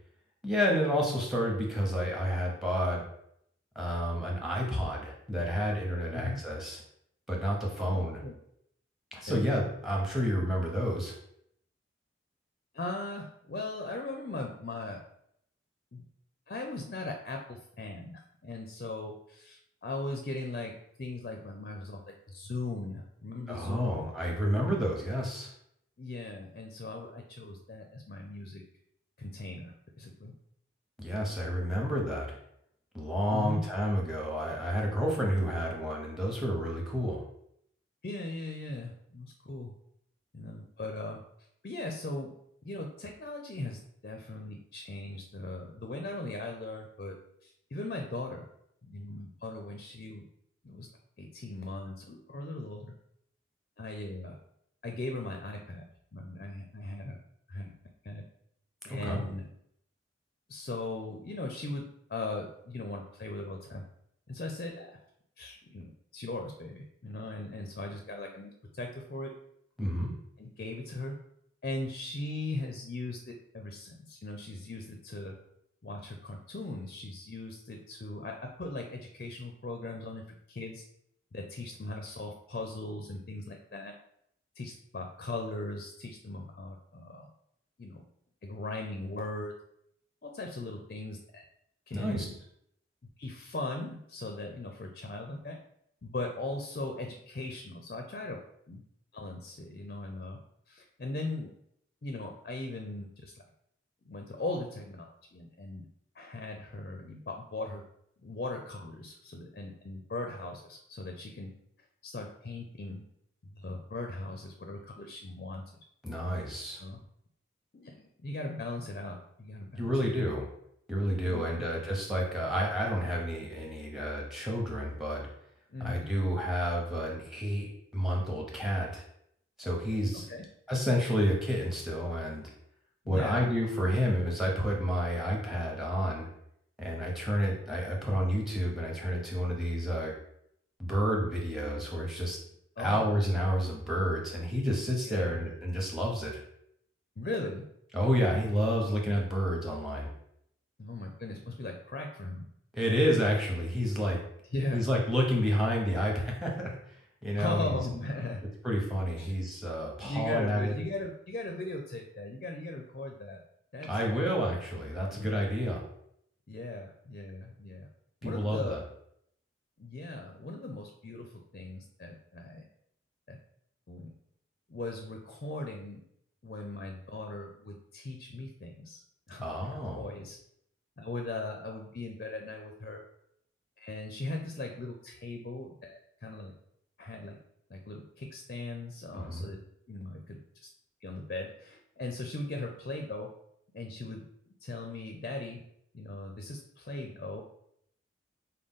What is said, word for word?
Yeah, and it also started because I I had bought, um, an iPod that had internet Mhm. access, but not the phone. So, Okay. yeah, I'm sure you remember those. Uh, well, I remember my my I was not a Apple fan, and so I was getting, like, things like my Microsoft, like Zune. Remember the Zune? Oh, I remember those, yes. Yeah, and so I w I chose that as my music container, basically. Yes, I remember that. Long Mhm. time ago, I I had a girlfriend who had one, and those were really cool. Yeah, yeah, yeah. It was cool, you know? But, uh but yeah, so, you know, technology has definitely changed the the way not only I learn, but even my daughter. You know, my daughter, when she w was, like, eighteen months or or a little older, I, uh, I gave her my iPad. Remember, I I had a I had an iPad, Okay. and so, you know, she would, uh, you know, wanna play with it all the time. And so I said, "Ah, you know, it's yours, baby," you know? And and so I just got, like, a nice protector for it Mhm. and gave it to her, and she has used it ever since. You know, she's used it to watch her cartoons. She's used it to I I put, like, educational programs on it for kids that teach them how to solve puzzles and things like that, teach them about colors, teach them about, uh, you know, like, rhyming words, all types of little things that can Nice. be fun so that, you know, for a child like that, but also educational. So I try to balance it, you know, and, uh, and then, you know, I even just, like, went to older technology and and had her e bought bought her watercolors so that and and birdhouses so that she can start painting the birdhouses whatever colors she wanted. Nice. Uh, yeah, you gotta balance it out. You gotta You balance it really out. do. You really do, and, uh, just like, uh I I don't have any any, uh, children, but I Mhm. do have an eight-month-old cat. So he's Okay. essentially a kitten still, and what Yeah. I do for him is I put my iPad on, and I turn it I I put on YouTube, and I turn it to one of these, uh, bird videos where it's just Oh. hours and hours of birds, and he just sits there Yeah. and and just loves it. Really? Oh, yeah, he loves looking at birds online. Oh my goodness, must be like crack for him. It is actually. He's like Yeah. he's like looking behind the iPad, you know, Oh, he's man. it's pretty funny. He's, uh, You gotta pawing at vi it. you gotta you gotta videotape that. You gotta you gotta record that. That's I will really actually, that's a good idea. Yeah, yeah, yeah. One People of love the that. Yeah, one of the most beautiful things that I that doing was recording when my daughter would teach me things on her Oh. toys. I would, uh I would be in bed at night with her, and she had this, like, little table that kinda, like, had, like like, little kickstands, uh, so Mhm. that, you know, it could just be on the bed, and so she would get her Play-Doh, and she would tell me, "Daddy, you know, this is Play-Doh"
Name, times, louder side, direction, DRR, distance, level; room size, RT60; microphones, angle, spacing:
voice 1, 0.4-3.0 3.8-6.8 7.3-8.2 9.1-11.1 23.5-25.5 31.0-32.4 32.9-37.2 58.9-59.2 69.8-70.1 91.9-92.2 116.0-116.8 119.8-120.5 120.9-125.2 125.8-129.0 129.6-130.3 130.7-132.5 133.1-136.3 136.8-140.1 140.8-142.4 142.8-146.4 147.9-150.1 152.7-154.2 154.7-156.7 157.2-157.8 158.6-160.7 163.8-165.8 168.2-168.8 179.4-180.1 189.1-189.5, equal, ahead, -2 dB, 0.8 m, -30 dB
voice 2, 7.8-8.3 9.2-9.4 12.7-15.0 15.9-16.0 16.5-24.1 26.0-28.6 29.2-30.3 31.9-32.1 33.3-33.6 38.0-39.7 40.3-41.2 41.6-42.3 42.6-47.2 47.4-48.5 48.8-50.2 50.6-50.9 51.2-52.9 53.8-54.4 54.8-55.8 56.1-57.2 57.5-57.7 58.0-58.3 58.8-59.5 60.5-63.8 64.3-65.0 65.4-69.3 70.4-71.2 71.6-75.4 75.8-80.2 80.5-80.8 81.3-83.9 84.6-87.3 87.8-88.0 88.4-89.5 90.2-91.4 91.9-92.3 93.2-95.6 96.0-98.4 98.7-98.8 99.1-100.4 100.7-101.5 102.0-103.4 104.0-105.9 106.2-107.8 108.2-111.5 112.0-113.1 113.4-115.6 116.8-117.0 117.7-120.2 121.3-121.6 125.7-126.1 130.1-130.4 133.0-133.5 142.8-143.1 145.0-145.5 147.2-147.7 148.8-149.0 150.8-152.4 154.5-154.8 157.4-158.4 159.2-159.3 160.0-163.4 163.7-164.3 165.0-165.3 166.5-167.9 168.2-168.8 169.8-172.7 173.3-173.4 173.9-174.1 174.7-176.0 176.4-179.0 179.3-180.4 181.0-183.0 183.8-186.5 187.0-187.4 187.7-189.6 189.9-190.7 191.0-193.3 193.7-194.3 194.6-195.6 195.9-197.4, left 2 dB, 50° left, 3 dB, 0.4 m, -39 dB
4.9 x 2.2 x 3.6 m, 0.72 s
head